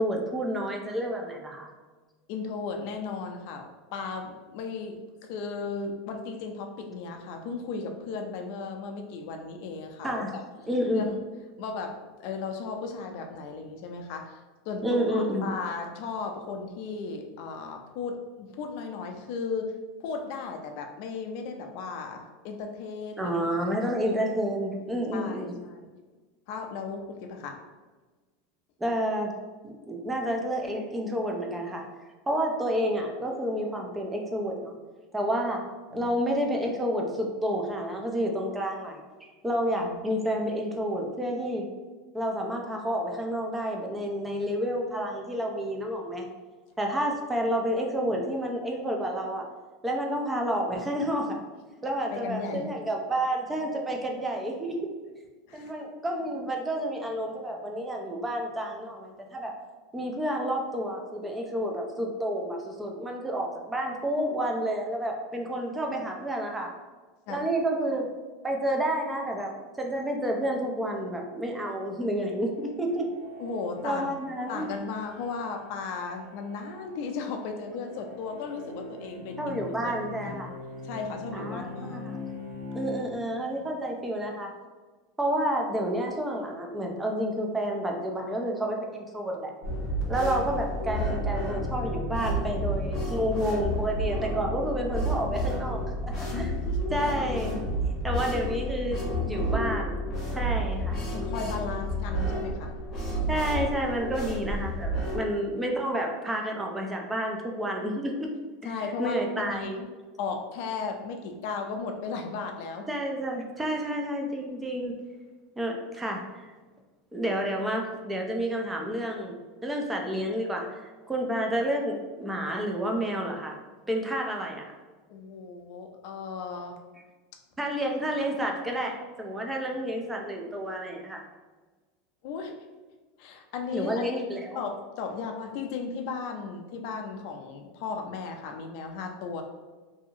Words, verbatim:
พูดพูดน้อยจะเลือกแบบไหนล่ะคะอินโทรเวิร์ตแน่นอนค่ะปาไม่คือวันจริงๆท็อปิกเนี้ยค่ะเพิ่งคุยกับเพื่อนไปเมื่อเมื่อไม่กี่วันนี้เองค่ะค่ะแบบอืมอืมเรื่องว่าแบบเออเราชอบผู้ชายแบบไหนอะไรอย่างนี้ใช่ไหมคะส่วนอืตัวมอืมอืมปาชอบคนที่เอ่อพูดพูดน้อยๆคือพูดได้แต่แบบไม่ไม่ได้แบบว่าเอนเตอร์เทนอ๋อหรืออะไรอย่างเงี้ยไม่ต้องเอนเตอร์เทนอืมอืใช่มอืม ใช่ถ้าแล้วคุณกิฟต์อะค่ะเอ่อน่าจะเลือก introvert เหมือนกันค่ะเพราะว่าตัวเองอ่ะก็คือมีความเป็น extrovert เนาะแต่ว่าเราไม่ได้เป็น extrovert สุดโต่งขนาดนั้นก็จะอยู่ตรงกลางหน่อยเราอยากมีแฟนเป็น introvert เพื่อที่เราสามารถพาเขาออกไปข้างนอกได้ในในเลเวลพลังที่เรามีน้องออกไหมแต่ถ้าแฟนเราเป็น extrovert ที่มัน extrovert กว่าเราอ่ะแล้วมันต้องพาเราออกไปข้างนอกอ่ะเราอาจจะแบบไปกันใหญ่ฉันอยากกลับบ้านฉันจะไปกันใหญ่ มันมันก็มีมันก็จะมีอารมณ์ที่แบบวันนี้อยากอยู่บ้านจังนึกออกไหมแต่ถ้าแบบมีเพื่อนรอบตัวคือเป็น extrovert แบบสุดโต่งแบบสุดๆมันคือออกจากบ้านทุกวันเลยแล้วแบบเป็นคนชอบไปหาเพื่อนนะคะแล้วนี่ค่ะก็คือไปเจอได้นะแต่แบบฉันจะไม่เจอเพื่อนทุกวันแบบไม่เอาเหนื่อย โอ้โห ประต่างมาณนั้นต่างกันมากเพราะว่าปานานๆที่จะออกไปเจอเพื่อนส่วนตัวก็รู้สึกว่าตัวเองเป็นชอบอยู่บ้าอินโทรเวิร์ตเหมือนกันนใช่ไหมคะใช่ค่ะชอบอ่อยู่บ้านมาากเออเออเอออันนี้เข้าใจฟิลนะคะ เพราะว่าเดี๋ยวเนี้ยช่วงหลังๆอ่ะเหมือนเอาจริงคือแฟนปัจจุบันก็คือเขาเป็นคน introvert แหละแล้วเราก็แบบกลายเป็นกลายเป็นคนชอบอยู่บ้านไปโดยงงๆปกติแต่ก่อนก็คือเป็นคนชอบออกไปข้างนอกใช่แต่ว่าเดี๋ยวนี้คืออยู่บ้านใช่ค่ะมันคอยบาลานซ์กันใช่ไหมคะใช่ใช่มันก็ดีนะคะแบบมันไม่ต้องแบบพากันออกไปจากบ้านทุกวัน ใช่เพ ราะว่าเหนื่อยตาย บางทีออกแค่ไม่กี่ก้าวก็หมดไปหลายบาทแล้วใช่ใช่ใช่ใช่ใช่จริงจริงเออค่ะเดี๋ยวเดี๋ยวมาเดี๋ยวจะมีคำถามเรื่องเรื่องสัตว์เลี้ยงดีกว่าคุณปาจะเลือกหมาหรือว่าแมวเหรอคะเป็นทาสอะไรอ่ะโอ้โหเออถ้าเลี้ยงถ้าเลี้ยงสัตว์ก็ได้สมมติว่าถ้าเลี้ยงเลี้ยงสัตว์หนึ่งตัวอะไรอย่างเงี้ยค่ะอุ้ย อันนี้หรือว่าเลี้ยงอยู่แล้วตอบตอบยากมากจริงๆที่บ้านที่บ้านของพ่อกับแม่ค่ะมีแมวห้าตัว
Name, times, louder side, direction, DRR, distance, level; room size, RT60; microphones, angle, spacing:
voice 1, 0.0-1.7 10.0-10.3 10.7-11.1 14.8-15.5 23.2-25.5 28.8-29.3 29.6-31.8 32.3-34.7 35.1-35.6 35.9-39.0 39.4-41.7 42.1-46.3 46.8-49.5 49.8-51.4 51.8-54.8 55.5-59.5 59.9-66.7 67.3-68.0 68.4-69.5 69.8-73.1 73.8-74.7 79.4-80.5 81.3-82.2 82.7-84.5 85.2-89.5 90.1-96.5 96.9-97.6 98.0-99.0 99.3-100.0 100.4-101.0 103.3-108.3 108.6-108.7 109.0-109.8 112.9-114.9 115.6-116.5 117.1-119.3 119.6-123.6 123.9-124.6 127.6-131.2 133.7-134.6, equal, 10° right, 1 dB, 0.4 m, -30 dB
voice 2, 2.3-3.7 3.9-10.4 10.9-11.2 11.6-14.4 14.7-19.7 20.0-23.3 23.6-23.7 24.1-24.2 25.1-25.9 26.5-27.6 35.9-36.1 39.8-40.0 52.1-52.7 55.5-55.7 67.3-67.4 73.4-74.2 74.5-79.6 79.8-79.9 80.2-80.5 80.8-82.0 83.6-83.7 96.3-96.9 101.1-102.7 108.6-109.9 110.2-112.9 125.1-126.8 132.2-132.5 133.2-134.0 134.5-139.4, left 4 dB, 55° left, 5 dB, 0.4 m, -36 dB
sound 1, 71.7-83.0, left 2 dB, 55° right, 1.2 m, -43 dB
sound 2, 89.6-105.2, equal, 25° left, 1.0 m, -30 dB
2.7 x 2.4 x 2.7 m, 1.3 s
supercardioid pair, 160°, 0 cm